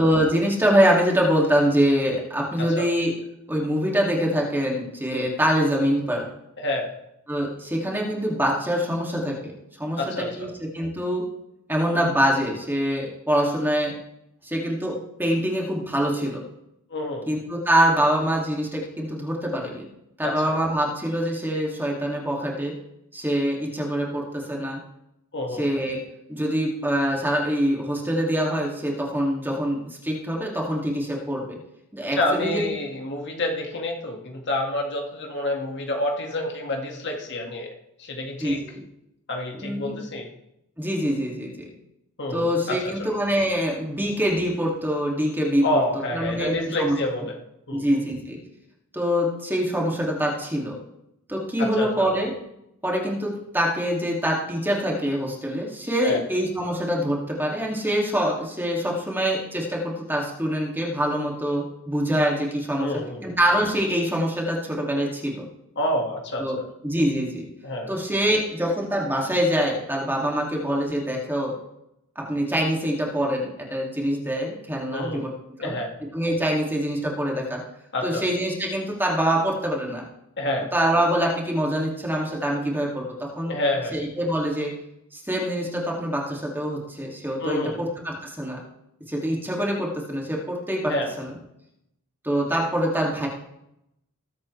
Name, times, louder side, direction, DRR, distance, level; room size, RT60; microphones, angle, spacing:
voice 1, 0.0-3.1 3.5-6.3 7.3-9.5 9.8-11.2 11.7-13.9 14.4-16.4 17.3-19.9 20.2-22.7 23.1-24.8 25.6-26.0 26.3-31.6 31.9-32.7 38.4-38.8 39.5-40.0 40.8-41.7 42.3-45.8 46.1-47.0 47.7-48.4 48.9-50.8 51.3-52.3 52.8-62.9 63.2-65.5 66.4-67.4 67.9-71.5 72.2-75.3 75.6-75.7 76.1-77.6 78.0-80.0 80.7-83.6 83.9-84.7 85.1-88.6 89.1-90.9 91.2-91.3 92.2-93.3, equal, 10° right, -2 dB, 2.4 m, -24 dB
voice 2, 2.6-2.9 6.6-6.9 9.9-10.5 16.9-17.3 20.2-20.6 25.3-25.7 32.1-38.6 39.3-40.3 42.2-42.9 45.6-47.4 47.7-48.0 51.6-52.1 56.0-56.2 62.8-63.2 65.8-66.4 67.6-67.9 74.9-75.3 75.6-75.9 77.9-78.2 80.4-80.7 83.5-84.0 87.4-87.8 90.8-91.1, left 1 dB, 50° left, 1 dB, 1.9 m, -28 dB
20.0 x 8.5 x 3.3 m, 0.83 s
head